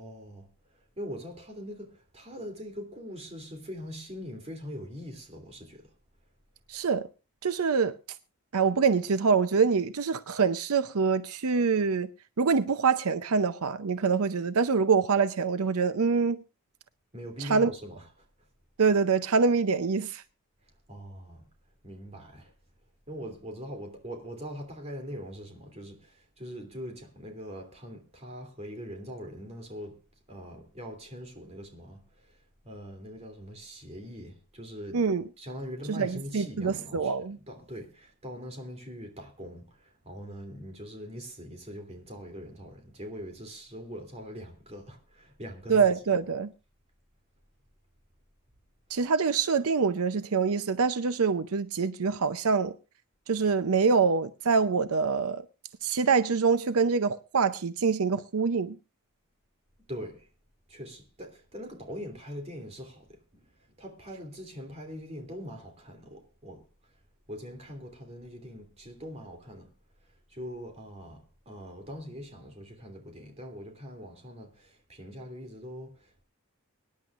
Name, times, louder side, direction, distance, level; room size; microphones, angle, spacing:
voice 1, 0.0-6.0 17.1-18.5 20.6-21.4 21.8-22.5 23.1-30.0 30.3-35.0 35.4-37.2 37.5-45.9 59.9-60.3 60.7-66.7 67.3-69.7 70.0-76.2, equal, 30° right, 3.0 m, -42 dB
voice 2, 6.7-7.1 7.4-8.0 8.5-12.1 12.4-16.4 17.4-17.7 18.8-20.2 34.9-35.2 35.9-37.4 45.7-46.5 48.9-52.7 53.3-55.4 55.8-58.8, right 5 dB, 80° right, 0.6 m, -25 dB
24.0 x 10.5 x 2.5 m
head